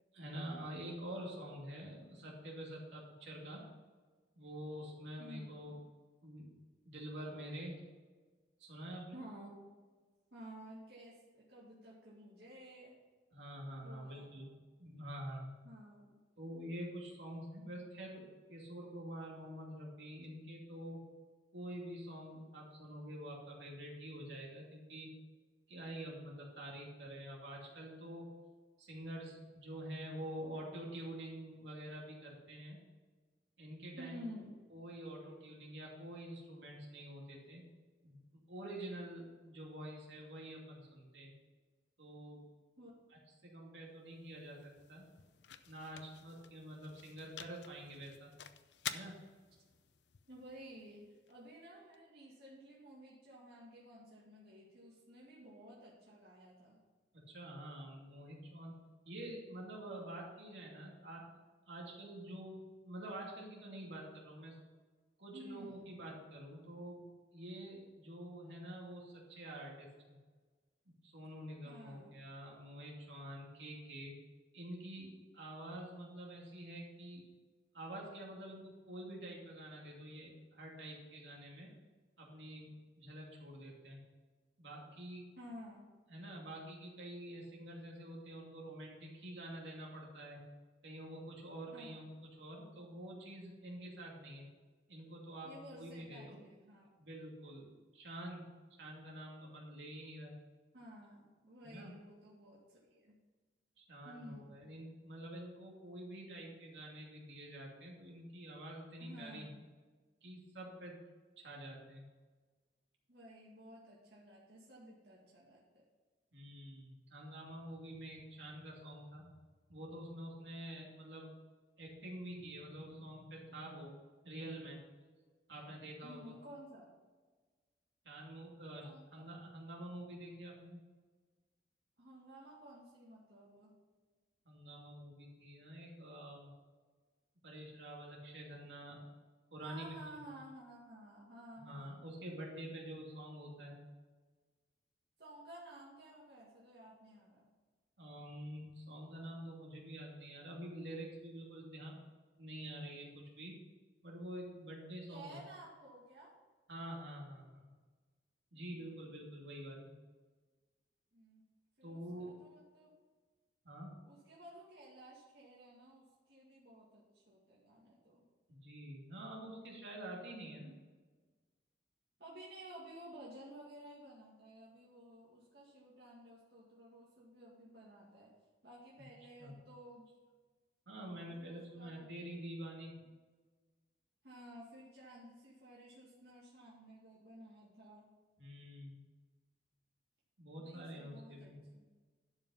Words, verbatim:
है ना। और एक और सॉन्ग है सत्ते पे सत्ता पिक्चर का, वो उसमें मेरे हम्म। को दिलबर मेरे, सुना है आपने? हाँ हाँ, कैस कब तक मुझे हाँ हाँ ये हाँ वाला। बिल्कुल। हाँ हाँ। हाँ। तो ये कुछ सॉन्ग्स हैं वैसे, खैर किशोर कुमार, मोहम्मद रफ़ी, इनके तो कोई भी सॉन्ग आप सुनोगे वो आपका फेवरेट ही हो जाएगा, क्योंकि क्या ही अब मतलब तारीफ करें। अब आजकल तो सिंगर्स जो हैं वो ऑटो ट्यूनिंग वगैरह भी करते हैं। इनके टाइम पे हम्म। कोई ऑटो ट्यूनिंग या कोई इंस्ट्रूमेंट्स नहीं होते थे, ओरिजिनल जो वॉइस है वही अपन सुनते हैं। तो वो- आज से कंपेयर तो नहीं किया जा सकता, ना आज के मतलब सिंगर कर पाएंगे वैसा, है ना। वही। अभी ना मैं रिसेंटली मोहित चौहान के कॉन्सर्ट में गई थी, उसने भी बहुत अच्छा गाया था। अच्छा हाँ, मोहित चौहान, ये मतलब अ, बात की जाए ना, आ, आजकल जो मतलब आजकल की तो नहीं बात कर रहा हूँ मैं, कुछ लोगों हम्म। की बात करूँ तो ये जो है ना वो सच्चे आर्टिस्ट हैं। सोनू निगम हो हाँ। गया, मोहित चौहान, के के इनकी आवाज मतलब ऐसी है कि आवाज क्या मतलब, इनको कोई भी टाइप का गाना दे दो, ये हर टाइप के गाने में अपनी झलक छोड़ देते हैं। बाकी हाँ। है ना, बाकी के कई सिंगर्स ऐसे होते हैं उनको रोमांटिक ही गाना देना पड़ता है, कईयों को कुछ और, कईयों हाँ, को कुछ और, तो वो चीज इनके साथ नहीं है। इनको तो ये आप कोई भी दे दो। वर्सेटाइल है। हाँ। बिल्कुल। शान, शान का नाम तो अपन ले ही नहीं रहा, हाँ है ना। वही, वो तो बहुत सही है। शान हो हम्म। गए, इन मतलब इनको कोई भी टाइप के गाने भी दिए जाते हैं तो इनकी आवाज इतनी प्यारी है हाँ कि सब पे छा जाते हैं। वही, बहुत अच्छा गाते हैं सब, इतना अच्छा गाते हैं। हम्म, हंगामा मूवी में एक शान का सॉन्ग था, वो तो उसमें उसने मतलब एक्टिंग भी की है, मतलब उस सॉन्ग पे था वो रियल में, आपने देखा हो तो। हम्म, कौन सा? शान मू अ, कौन सा? हंगा, हंगामा मूवी देखी आपने? हंगामा कौन सी मतलब? हंगामा मूवी थी ना एक, अ, परेश रावल, अक्षय खन्ना, पुरानी हाँ हाँ पिक्चर। हाँ हाँ हाँ हाँ हाँ, हाँ। उसके बर्थडे पे जो सॉन्ग होता है। सॉन्ग का नाम क्या है मेरे को ऐसे तो याद नहीं आ रहा। सॉन्ग का नाम तो मुझे भी याद नहीं आ रहा, अभी लिरिक्स भी बिल्कुल ध्यान नहीं आ रही है कुछ भी, बट वो एक बर्थडे सॉन्ग था। चैन आपको क्या? हाँ हाँ हाँ हाँ, जी बिल्कुल बिल्कुल वही वाला। हम्म, फिर तो वो, उसका तो मतलब हाँ उसके बाद वो कैलाश खेर है ना, उसके भी बहुत अच्छे होते हैं गाने तो। जी, हाँ अब उसके शायद आते ही नहीं है ना। अभी नहीं, अभी वो भजन वगैरह ही बनाता है अभी वो। उसका शिव तांडव स्तोत्र और वो सब भी अभी बनाता है। बाकी पहले अच्छा, तो हाँ मैंने जो पहले सुना उसका, है तेरी दीवानी। हाँ, फिर चांद सिफारिश उसने और शान ने ग- बनाया था। हम्म, बहुत वही सारे हैं सब उसके बहुत भी। अच्छे।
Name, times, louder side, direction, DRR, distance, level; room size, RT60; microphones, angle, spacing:
voice 1, 0.1-3.7 4.4-5.8 6.2-6.5 6.9-7.8 8.6-9.2 13.3-14.5 14.8-15.5 16.4-21.0 21.5-25.1 25.7-28.3 28.8-32.8 33.6-34.2 34.7-37.6 38.0-38.2 38.5-41.3 42.0-42.4 43.1-45.1 45.7-48.3 48.9-49.2 57.1-58.8 59.1-61.3 61.7-64.6 65.2-67.0 67.3-70.2 71.0-74.1 74.5-77.3 77.7-81.7 82.2-84.0 84.6-85.2 86.1-90.4 90.8-92.0 92.4-94.5 94.9-96.4 97.0-97.7 97.9-98.4 98.8-100.3 101.6-101.9 103.8-109.6 110.2-111.0 111.4-112.0 116.3-119.3 119.7-121.3 121.8-123.9 124.2-124.8 125.5-126.4 128.0-130.8 134.5-136.5 137.4-139.0 139.5-140.3 141.6-143.8 148.0-152.0 152.4-153.6 154.0-155.4 156.7-157.7 158.5-159.9 161.8-162.4 163.6-163.9 168.5-170.8 179.4-179.5 180.9-183.0 188.4-189.0 190.4-191.6, right 1 dB, 80° right, -2 dB, 2.6 m, -47 dB
voice 2, 5.2-5.5 9.1-9.7 10.3-13.0 13.8-14.3 15.6-16.2 33.9-34.6 42.8-42.9 50.3-56.8 65.3-65.9 71.6-72.2 85.4-85.9 91.7-92.1 95.4-96.9 100.7-103.2 104.0-104.5 109.0-109.5 113.1-115.8 126.0-126.9 128.8-129.2 132.0-133.7 139.6-142.0 145.2-147.5 155.1-156.3 158.5-159.0 161.1-161.4 161.8-162.9 164.0-168.2 172.2-178.3 178.6-180.1 181.3-182.1 184.2-188.1 190.6-191.9, equal, 65° right, -5 dB, 2.2 m, -54 dB
sound 1, 43.9-52.0, left 9 dB, 80° left, 0.6 m, -51 dB
11.5 x 5.4 x 5.8 m, 1.4 s
head